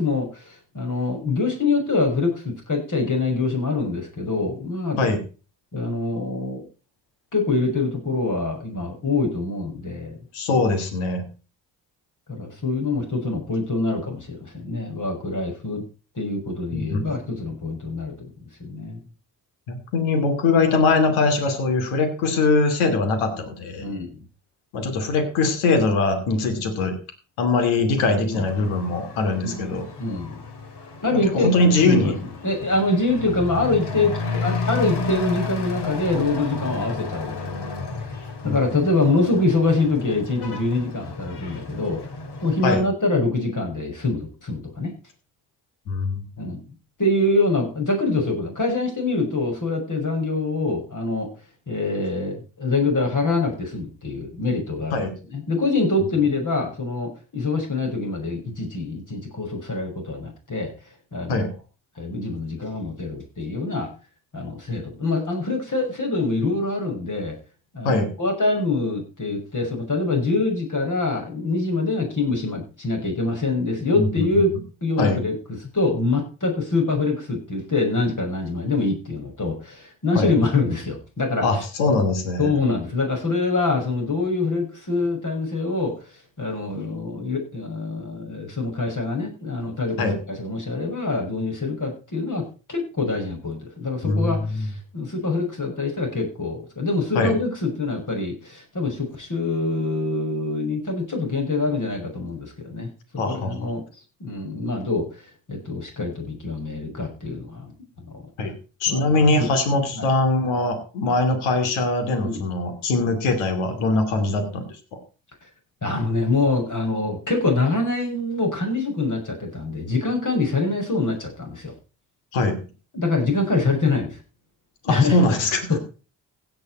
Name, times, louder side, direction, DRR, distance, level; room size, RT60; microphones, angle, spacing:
voice 1, 0.0-5.0 5.7-6.6 7.3-10.2 12.3-15.8 16.1-18.3 18.6-19.0 23.8-24.1 28.2-28.5 29.4-29.6 30.0-30.4 31.0-31.5 31.8-32.1 32.4-37.7 38.4-42.0 42.4-44.9 46.4-46.6 47.0-51.3 51.7-55.0 55.3-60.7 61.1-61.5 62.0-63.9 64.3-67.3 67.7-74.5 74.8-75.3 75.7-81.6 82.4-86.0 86.4-103.8 104.2-105.2 105.5-107.7 108.0-108.2 108.9-109.5 109.9-110.1 112.2-112.4 115.8-121.7 122.9-124.2 124.9-125.2 125.7-125.8, left 3 dB, 40° left, 2 dB, 6.5 m, -25 dB
voice 2, 10.3-11.3 16.7-17.0 19.7-23.9 24.7-27.0 27.4-29.9 31.1-32.2 38.4-38.5 42.6-42.9 45.9-46.2 54.9-55.1 61.3-61.5 67.8-68.1 73.9-74.3 75.0-75.2 80.1-80.3 81.4-82.5 90.0-90.2 94.0-94.7 97.1-97.3 103.2-103.7 108.4-108.5 108.8-114.6 122.3-122.6 124.9-125.8, left 3 dB, 75° left, 9 dB, 2.7 m, -22 dB
Truck / Accelerating revving vroom, 28.3-42.8, left 3 dB, 55° left, 2.8 m, -32 dB
16.5 x 8.0 x 4.2 m, 0.34 s
hypercardioid pair, 40°, 48 cm